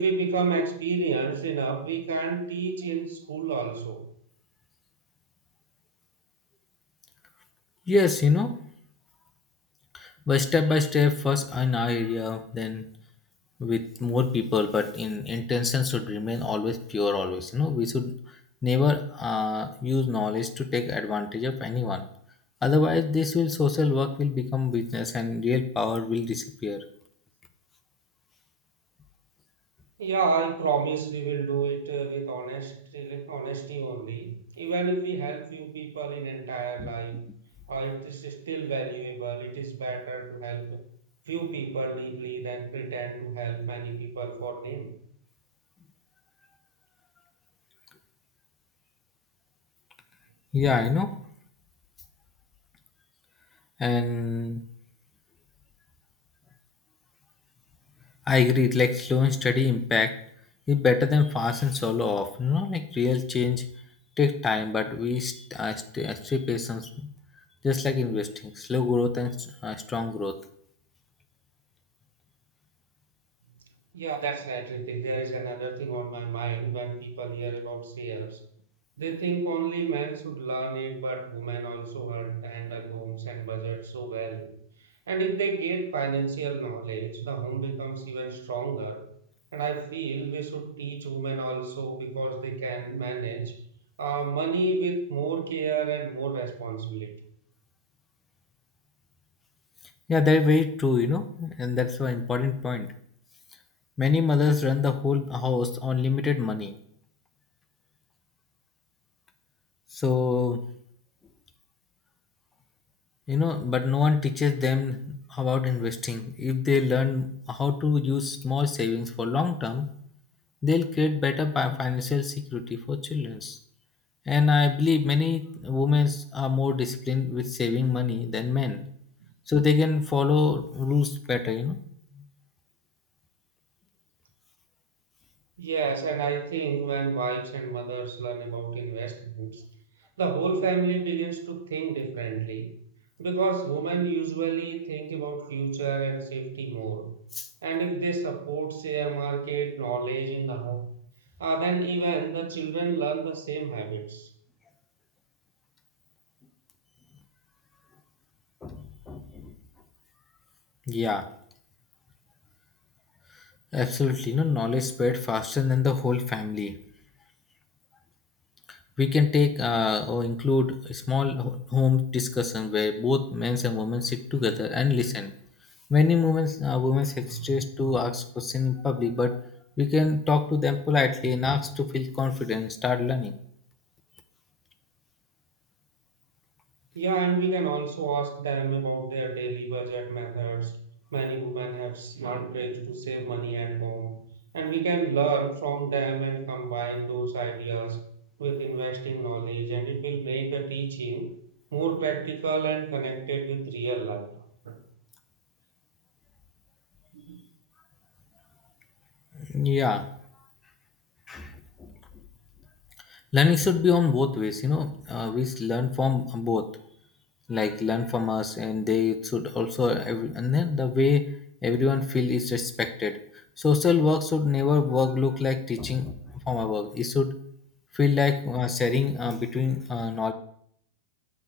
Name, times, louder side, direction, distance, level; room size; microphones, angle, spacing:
voice 1, 0.0-4.1 30.0-37.2 37.7-40.8 41.3-44.9 73.9-78.4 79.0-84.5 85.1-89.0 89.5-93.6 94.0-97.1 128.5-128.7 135.6-139.6 140.2-142.7 143.2-147.1 147.6-150.9 151.4-154.3 177.4-177.5 186.9-190.7 191.1-194.2 194.5-198.0 198.4-201.3 201.7-204.3 204.6-204.8 207.1-207.4, right 5 dB, 65° right, 1.0 m, -30 dB
voice 2, 7.9-8.5 9.9-12.8 13.6-18.1 18.6-22.0 22.6-26.8 36.8-36.9 50.5-51.1 53.8-54.6 58.3-60.2 60.7-63.6 64.2-67.1 67.6-70.4 100.1-102.9 104.0-106.7 109.9-110.6 113.3-115.0 115.3-119.9 120.6-123.6 124.3-128.8 129.5-131.8 132.2-132.3 147.4-147.5 158.6-159.5 160.9-161.3 163.7-166.8 168.7-175.3 175.9-179.4 179.8-183.4 209.3-210.0 211.3-211.9 213.1-216.7 217.5-221.2 221.6-223.2 223.6-226.2 226.5-227.3 227.9-230.3, left 5 dB, 15° left, 0.6 m, -25 dB
7.2 x 3.4 x 5.5 m
figure-of-eight pair, 90°, 0 cm